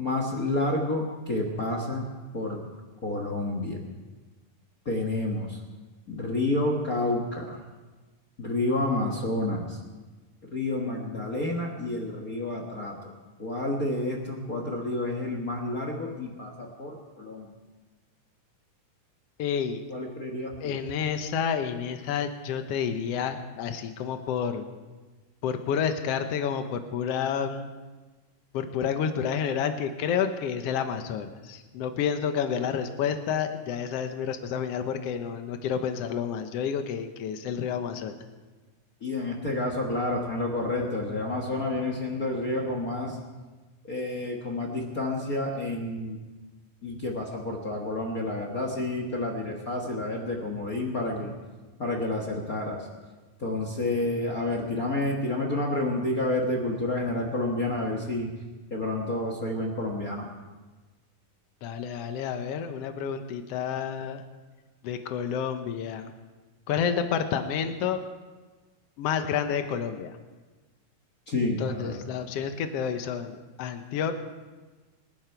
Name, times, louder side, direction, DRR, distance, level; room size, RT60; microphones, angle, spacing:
voice 1, 0.0-2.1 2.3-2.6 3.0-3.8 4.8-5.6 6.1-7.6 8.4-9.8 10.5-13.1 13.4-17.5 19.9-20.7 39.0-43.2 43.9-46.2 46.8-51.3 51.8-52.9 53.4-58.3 58.7-60.3 71.3-72.0, left 2 dB, 50° left, 0 dB, 1.0 m, -29 dB
voice 2, 19.4-19.8 20.6-24.7 25.4-27.7 28.5-38.2 61.6-64.2 64.8-66.1 66.7-68.0 69.0-70.1 71.6-74.1, left 7 dB, 90° left, 8 dB, 1.3 m, -29 dB
26.0 x 11.0 x 4.6 m, 1.3 s
omnidirectional pair, 4.0 m